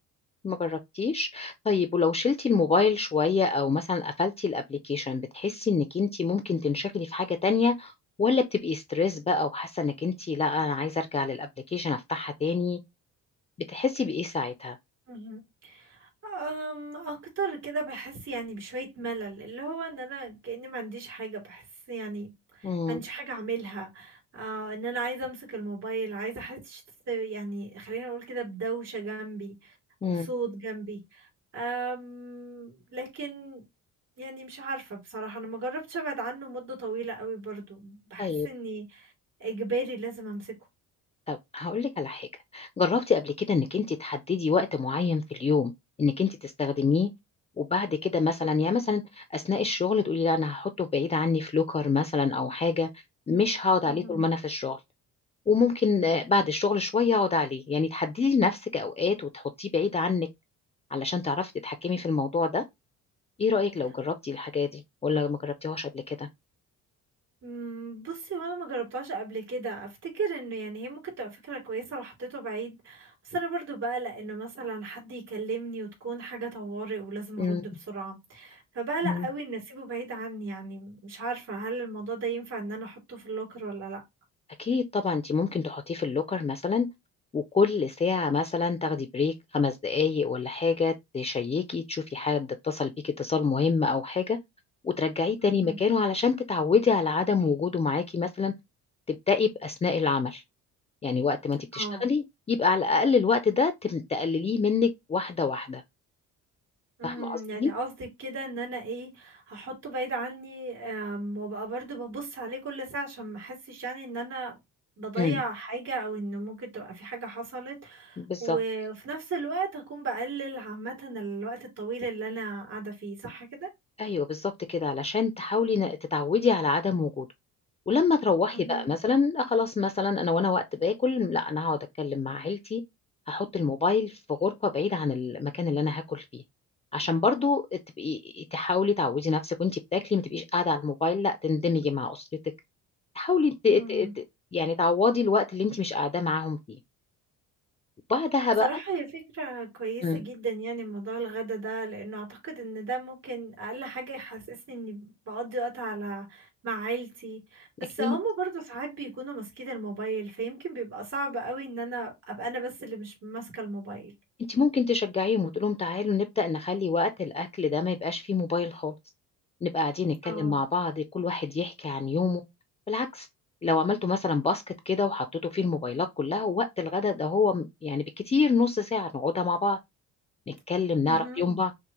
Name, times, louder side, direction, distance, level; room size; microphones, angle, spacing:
voice 1, 0.4-7.9 8.2-12.8 13.7-14.8 22.6-23.0 30.0-30.3 38.2-38.5 41.3-42.3 42.5-45.7 46.0-47.1 47.6-54.8 55.5-60.3 60.9-62.6 63.4-66.3 77.4-77.7 79.0-79.3 84.6-86.9 87.3-94.4 94.8-98.5 99.1-100.4 101.0-105.8 107.0-107.7 115.2-115.4 118.2-118.6 124.0-127.3 127.9-132.8 133.3-136.4 136.9-142.3 143.2-144.2 144.5-146.8 148.1-148.7 150.0-150.2 158.0-158.2 164.5-168.9 169.6-172.4 172.9-173.3 173.6-179.8 180.5-181.7, left 4 dB, 20° left, 0.4 m, -27 dB
voice 2, 15.1-22.3 22.6-29.7 30.0-33.6 34.2-39.1 39.4-40.6 53.9-54.2 67.4-84.0 95.4-95.8 101.7-102.1 107.0-114.6 115.0-123.7 128.5-128.9 143.7-144.1 148.6-164.1 170.2-170.6 181.0-181.6, right 3 dB, 50° right, 3.1 m, -35 dB
5.9 x 2.1 x 2.9 m
cardioid pair, 125°, 33 cm